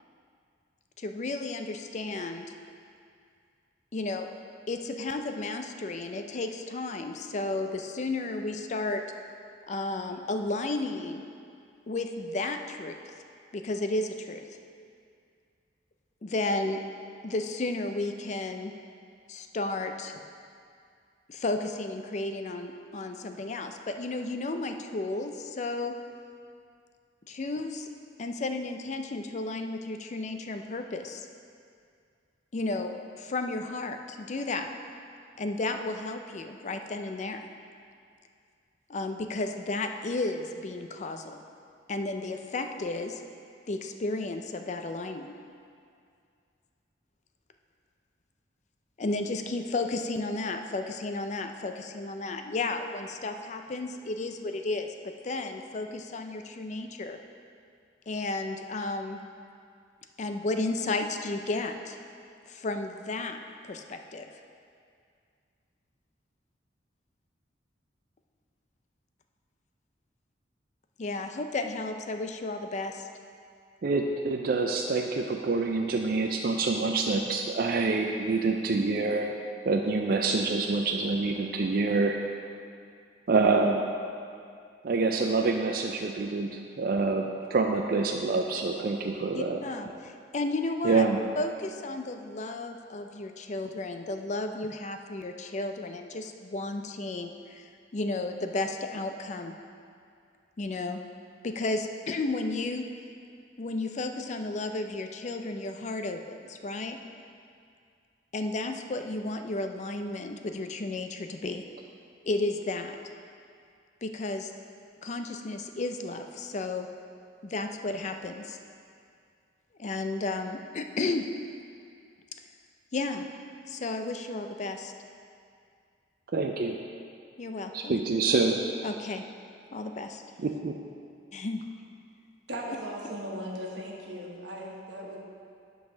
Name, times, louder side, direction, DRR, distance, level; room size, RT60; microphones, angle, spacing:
voice 1, 1.0-2.5 3.9-4.3 4.7-9.0 9.7-11.2 11.9-13.0 13.5-14.4 16.2-16.8 17.2-18.7 19.3-20.1 21.3-26.0 27.3-27.9 28.2-31.3 32.5-34.7 35.4-37.5 38.9-41.4 41.9-43.2 43.7-45.3 49.0-57.2 58.1-59.2 60.2-62.0 62.5-63.4 63.6-64.3 71.0-73.1 89.3-91.0 91.4-99.6 100.6-101.0 101.4-102.9 103.6-107.0 108.3-111.6 112.2-113.0 114.0-114.5 115.0-116.9 117.4-118.6 119.8-121.3 122.9-123.2 123.7-124.9 127.4-128.0 128.8-129.2 129.7-130.2 131.3-131.6, left 2 dB, 40° left, 6 dB, 0.4 m, -33 dB
voice 2, 73.8-79.4 79.7-82.2 83.3-83.8 84.8-89.6 90.8-91.2 126.3-126.8 127.7-128.6 130.4-130.7, right 3 dB, 55° right, 2 dB, 0.4 m, -26 dB
voice 3, 132.5-135.2, equal, 90° right, -1 dB, 1.3 m, -37 dB
9.8 x 4.0 x 6.2 m, 2.3 s
head